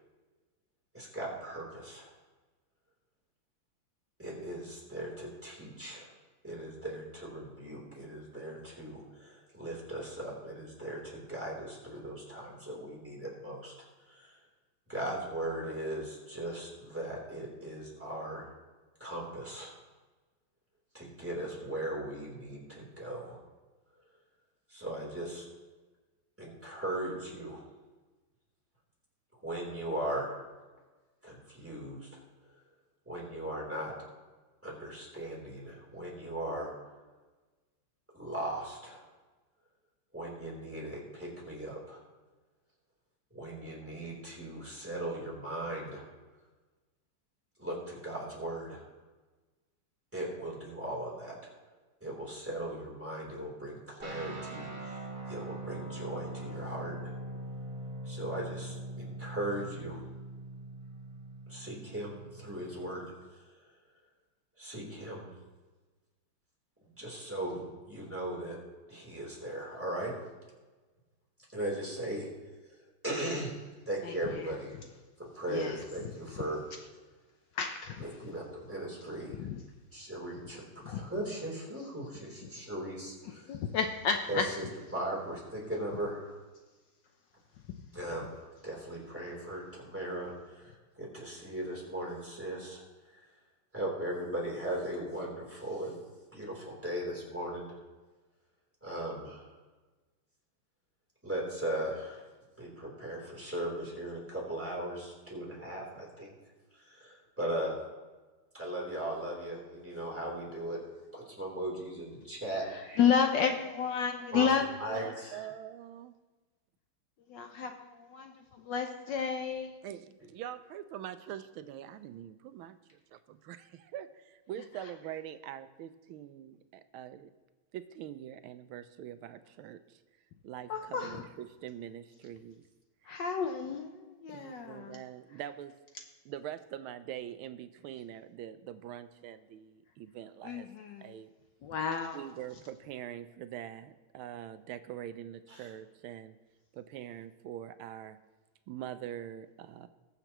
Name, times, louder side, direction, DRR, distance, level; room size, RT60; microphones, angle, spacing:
voice 1, 0.9-2.1 4.2-6.1 6.4-13.7 14.1-14.4 14.9-18.5 19.0-19.7 20.9-23.4 24.7-25.5 26.4-27.6 29.4-30.3 31.2-32.1 33.0-33.9 34.6-36.7 38.1-39.0 40.1-42.0 43.3-46.1 47.6-48.8 50.1-51.5 52.0-56.9 58.0-60.0 61.5-63.6 64.6-65.3 67.0-67.6 67.8-68.6 68.9-70.1 71.5-72.3 73.0-73.5 73.8-74.7 75.2-76.6 78.0-79.5 79.9-83.5 84.3-84.6 84.9-86.4 87.9-92.8 93.1-93.2 93.7-96.0 96.3-97.7 98.8-99.6 101.2-102.2 102.6-106.4 106.7-107.7 108.5-110.8 111.1-113.0 114.3-114.5 114.8-115.5 145.5-145.7, right 1 dB, 5° right, -4 dB, 3.4 m, -38 dB
sound 1, 54.0-62.9, right 1 dB, 45° right, 3.3 m, -42 dB
voice 2, 74.0-74.5 75.5-75.8 77.5-78.1 79.4-79.6 80.8-81.0 82.4-82.5 83.2-84.5 87.7-87.8 112.7-114.6 117.3-117.7 118.1-118.2 118.6-119.7 130.7-131.2 133.1-135.0 140.4-141.1 141.6-142.3, left 6 dB, 70° left, 5 dB, 1.3 m, -31 dB
voice 3, 114.9-116.1 119.8-127.3 127.7-130.0 130.4-132.6 134.3-135.7 136.2-140.7 141.0-141.3 142.1-146.4 146.7-148.2 148.7-149.9, right 11 dB, 90° right, 11 dB, 1.4 m, -44 dB
20.5 x 6.9 x 3.0 m, 1.2 s
omnidirectional pair, 2.3 m